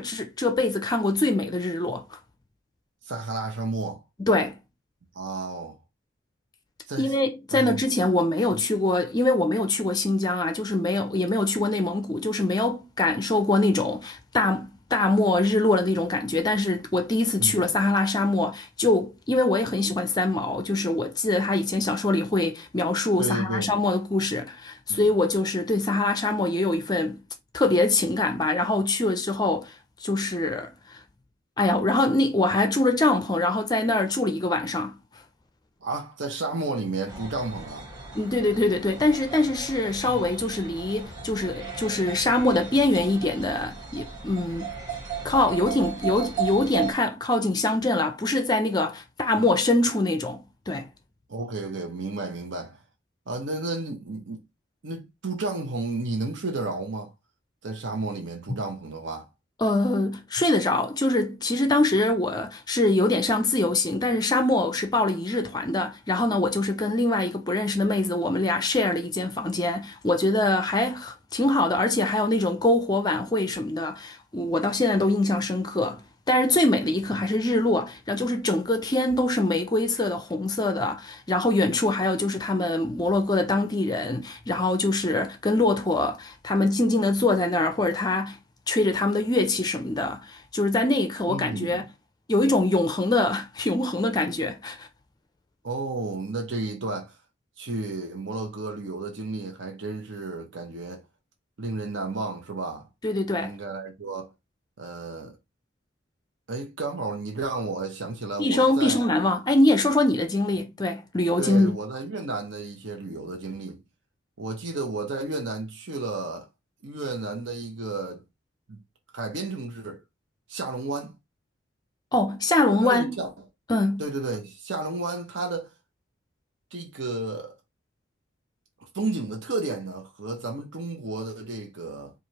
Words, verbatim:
是这辈子看过最美的日落。撒哈拉沙漠。对。哦。因为在那之前我没有去过，因为我没有去过新疆啊，就是没有也没有去过内蒙古，就是没有感受过那种大大漠日落的那种感觉。但是我第一次去了撒哈拉沙漠，就因为我也很喜欢三毛，就是我记得他以前小说里会描述撒哈拉沙漠的故事，所以我就是对撒哈拉沙漠也有一份特别的情感吧。然后去了之后就是，哎呀，然后那我还住了帐篷，然后在那儿住了一个晚上。啊，在沙漠里面住帐篷啊？嗯，对对对对对，但是但是是稍微就是离就是就是沙漠的边缘一点的，也嗯，靠有挺有有点看靠近乡镇了，不是在那个大漠深处那种。对。OK OK，明白明白。啊，那那你你那住帐篷你能睡得着吗？在沙漠里面住帐篷的话？呃，睡得着，就是其实当时我是有点像自由行，但是沙漠我是报了一日团的，然后呢，我就是跟另外一个不认识的妹子，我们俩 share 了一间房间，我觉得还挺好的，而且还有那种篝火晚会什么的，我到现在都印象深刻。但是最美的一刻还是日落，然后就是整个天都是玫瑰色的、红色的，然后远处还有就是他们摩洛哥的当地人，然后就是跟骆驼他们静静地坐在那儿，或者他吹着他们的乐器什么的，就是在那一刻我感觉有一种永恒的永恒的感觉。哦，那这一段去摩洛哥旅游的经历还真是感觉令人难忘，是吧？对对对，应该来说，呃，哎，刚好你让我想起来毕生毕生难忘。哎，你也说说你的经历，对，旅游经对历。我在越南的一些旅游的经历。我记得我在越南去了越南的一个海边城市下龙湾，哦，下龙湾。它的下，嗯。对对对，下龙湾它的这个风景的特点呢，和咱们中国的这个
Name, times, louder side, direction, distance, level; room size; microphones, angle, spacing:
voice 1, 0.0-2.2 4.2-4.6 7.0-27.2 27.5-29.7 30.0-31.0 31.6-35.0 38.1-44.7 45.2-50.9 59.6-76.0 76.3-88.4 88.7-91.8 92.3-94.9 103.0-103.6 108.4-111.8 122.1-123.2 123.7-124.0, left 2 dB, 20° left, 0.4 m, -24 dB
voice 2, 3.0-4.0 5.1-5.8 6.9-7.1 7.5-7.9 8.5-8.6 17.4-17.6 23.2-23.7 24.9-25.0 35.8-37.9 40.1-40.2 49.4-49.5 51.3-52.8 53.3-54.4 54.8-57.1 57.6-59.3 91.3-91.8 95.6-97.2 97.6-101.0 101.6-102.9 103.4-104.3 104.8-105.4 106.5-109.0 111.4-113.8 114.4-116.5 116.8-118.2 118.7-118.8 119.1-120.0 120.5-121.1 122.8-123.3 124.0-125.7 126.7-127.5 128.9-132.1, right 3 dB, 70° right, 0.8 m, -32 dB
sound 1, 37.1-46.9, right 7 dB, 20° right, 1.1 m, -35 dB
4.8 x 2.5 x 2.8 m
head